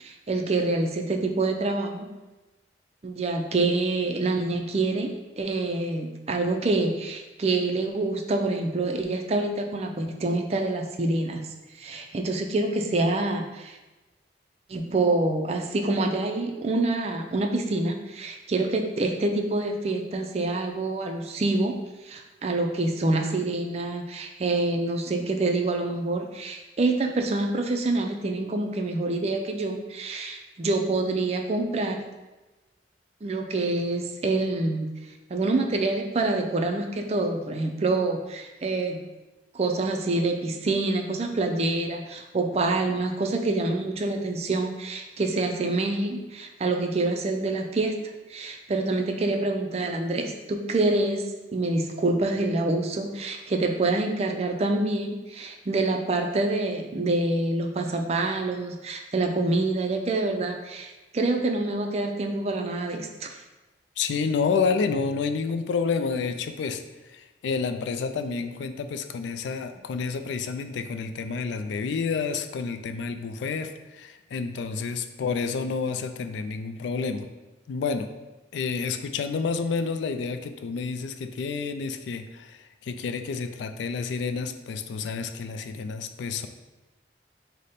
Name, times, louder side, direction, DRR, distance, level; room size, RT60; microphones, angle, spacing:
voice 1, 0.0-2.1 3.0-5.1 5.4-11.5 11.8-13.8 14.7-21.7 22.0-32.0 33.2-34.9 35.3-39.0 39.5-51.2 51.5-63.4, right 2 dB, 35° right, 4 dB, 0.4 m, -26 dB
voice 2, 64.0-66.8 67.1-77.3 77.7-78.1 78.5-86.5, left 5 dB, 80° left, 8 dB, 0.3 m, -29 dB
4.9 x 2.1 x 4.1 m, 1.1 s
head